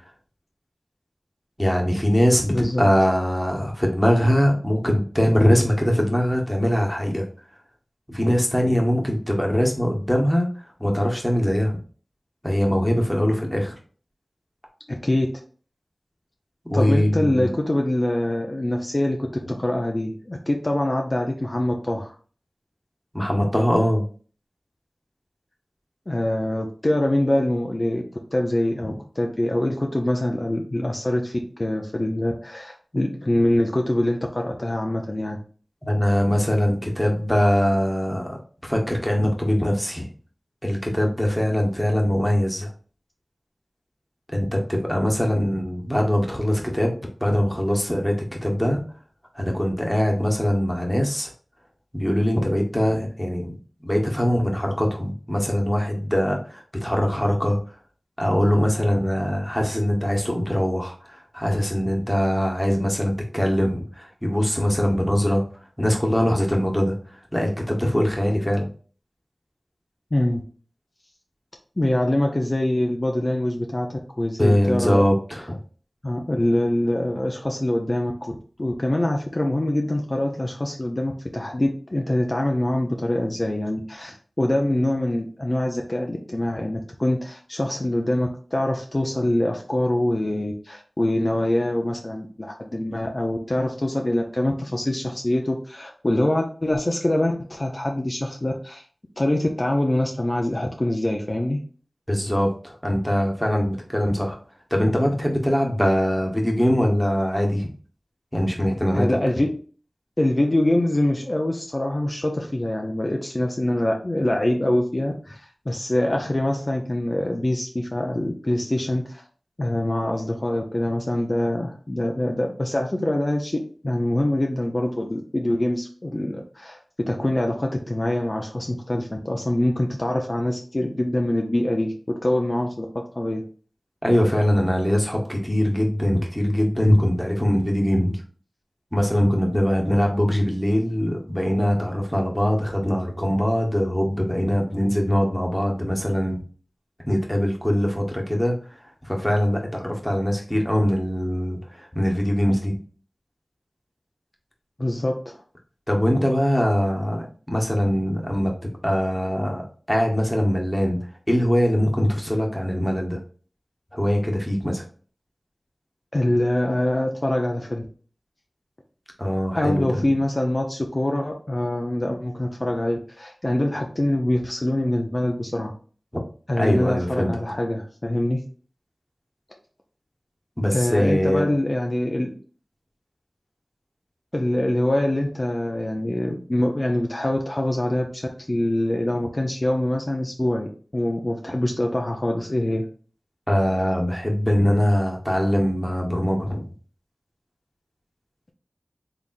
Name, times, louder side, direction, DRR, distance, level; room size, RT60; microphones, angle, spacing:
voice 1, 1.6-7.3 8.1-10.5 10.8-11.8 12.4-13.8 16.6-17.5 23.1-24.0 35.8-40.1 40.6-42.7 44.3-48.1 48.4-48.8 49.3-51.3 51.9-53.5 53.8-57.6 58.2-65.4 65.8-66.9 67.3-68.7 74.4-75.5 102.1-104.4 104.7-107.7 108.3-109.1 134.0-138.1 138.9-146.4 147.1-148.5 149.1-152.8 155.9-161.0 161.3-163.2 163.9-164.8 169.2-169.9 176.1-176.2 176.6-177.3 180.6-181.5 193.5-196.7, equal, 5° left, 0 dB, 1.1 m, -22 dB
voice 2, 2.5-2.9 14.9-15.3 16.7-19.2 19.5-22.1 26.1-28.0 28.3-35.4 70.1-70.4 71.8-75.0 76.0-98.8 99.2-101.6 108.9-109.5 110.2-119.2 119.6-123.6 123.8-126.8 127.1-131.9 132.2-133.4 154.8-155.4 166.1-167.9 169.5-175.7 176.5-178.4 180.7-182.4 184.3-192.9, left 1 dB, 40° left, 1 dB, 0.5 m, -24 dB
3.8 x 3.4 x 2.5 m, 0.42 s
wide cardioid pair, 45°, 0 cm